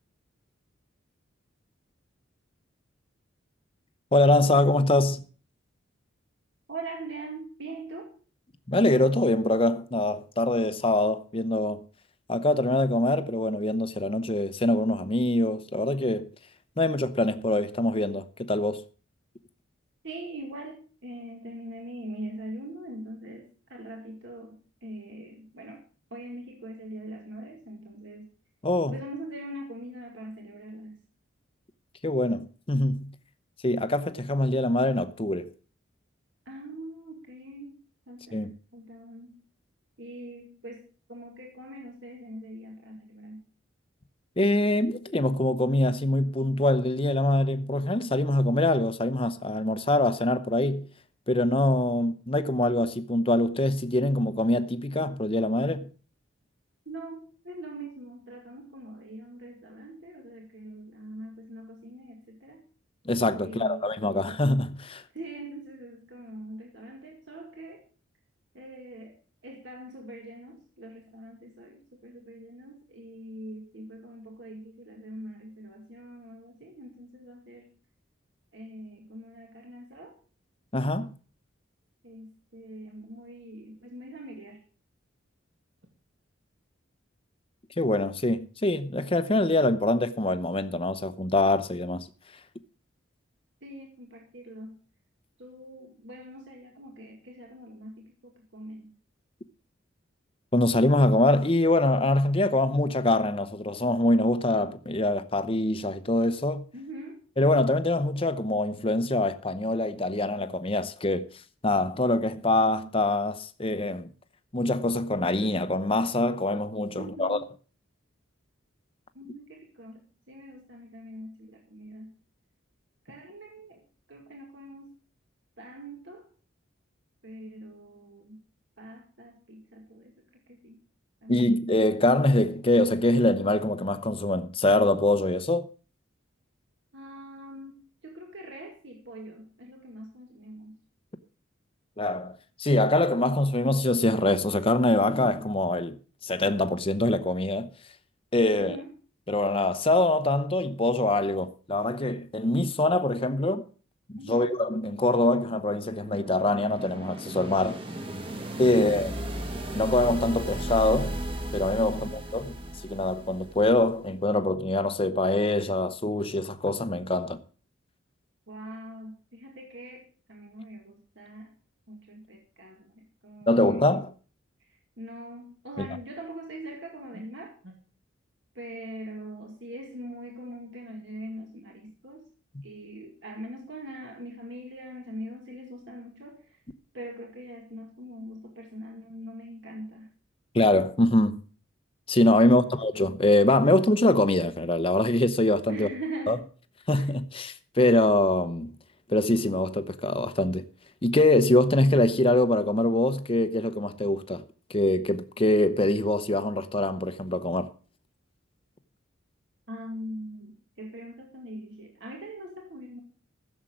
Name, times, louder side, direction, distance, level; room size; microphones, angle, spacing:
voice 1, 4.1-5.2 8.7-11.8 12.3-16.3 16.8-18.8 28.6-29.0 32.0-33.1 33.6-35.5 38.3-38.5 44.4-50.9 51.3-55.9 63.0-65.0 80.7-81.1 87.8-92.1 100.5-106.6 107.4-111.3 111.6-114.1 114.5-117.4 131.3-135.7 142.0-146.0 146.2-147.7 148.3-148.8 149.3-153.7 154.1-157.8 158.6-159.1 159.7-161.2 161.5-162.6 162.8-167.4 173.5-174.1 175.8-175.9 190.5-191.4 192.1-195.9 196.3-196.4 196.9-198.7 199.1-200.6 201.0-204.4 204.7-207.7, left 2 dB, 25° left, 0.8 m, -24 dB
voice 2, 6.7-8.1 20.0-25.8 26.1-28.3 28.9-31.0 36.5-37.7 38.1-38.4 38.7-39.4 40.0-43.4 56.9-62.6 63.4-64.4 65.1-67.8 68.5-69.1 69.4-77.7 78.5-80.1 82.0-84.6 93.6-94.7 95.4-98.9 106.7-107.2 116.9-117.4 119.2-120.0 120.3-122.1 123.1-123.8 124.1-124.9 125.6-126.3 127.2-128.4 128.8-130.1 130.5-130.8 131.2-131.6 136.9-140.8 148.6-148.9 154.2-154.5 158.7-159.1 161.9-162.2 168.5-171.5 171.9-173.8 175.0-177.8 178.6-182.3 182.6-186.6 186.9-190.1 192.4-192.7 195.7-196.4 196.9-197.1 209.7-213.0, right 1 dB, 60° right, 2.1 m, -42 dB
sound 1, 155.6-164.0, right 1 dB, 25° right, 1.4 m, -36 dB
15.5 x 7.4 x 6.2 m
head